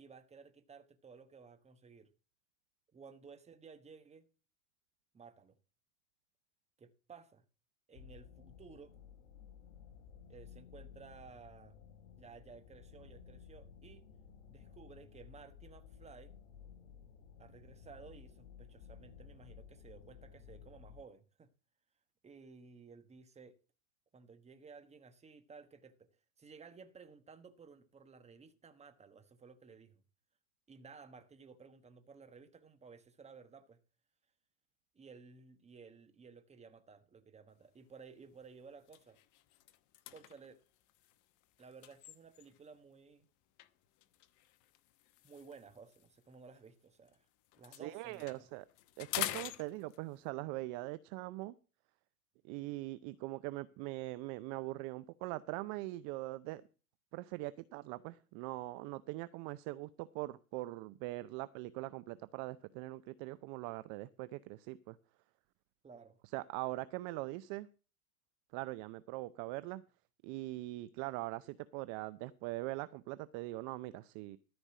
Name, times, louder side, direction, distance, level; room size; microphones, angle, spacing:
voice 1, 0.0-2.1 2.9-4.3 5.1-5.6 6.8-7.4 7.9-8.9 10.3-11.8 12.2-14.0 14.5-16.3 17.4-21.5 22.2-23.6 24.1-26.1 26.4-30.0 30.7-33.8 34.9-39.2 40.1-40.6 41.6-43.2 45.2-47.2 47.6-48.4 65.8-66.2, right 5 dB, 15° right, 1.3 m, -56 dB
sound 1, 7.9-21.0, left 7 dB, 70° left, 3.3 m, -56 dB
sound 2, 37.6-37.9 38.3-38.4 38.8-42.7 43.6-47.2 47.4-50.3, left 14 dB, 40° left, 1.0 m, -46 dB
voice 2, 47.8-48.6 49.0-51.5 52.4-56.6 57.1-65.0 66.3-67.7 68.5-69.8 70.2-74.4, right 19 dB, 40° right, 0.6 m, -42 dB
13.5 x 5.3 x 7.5 m
hypercardioid pair, 120°, 44 cm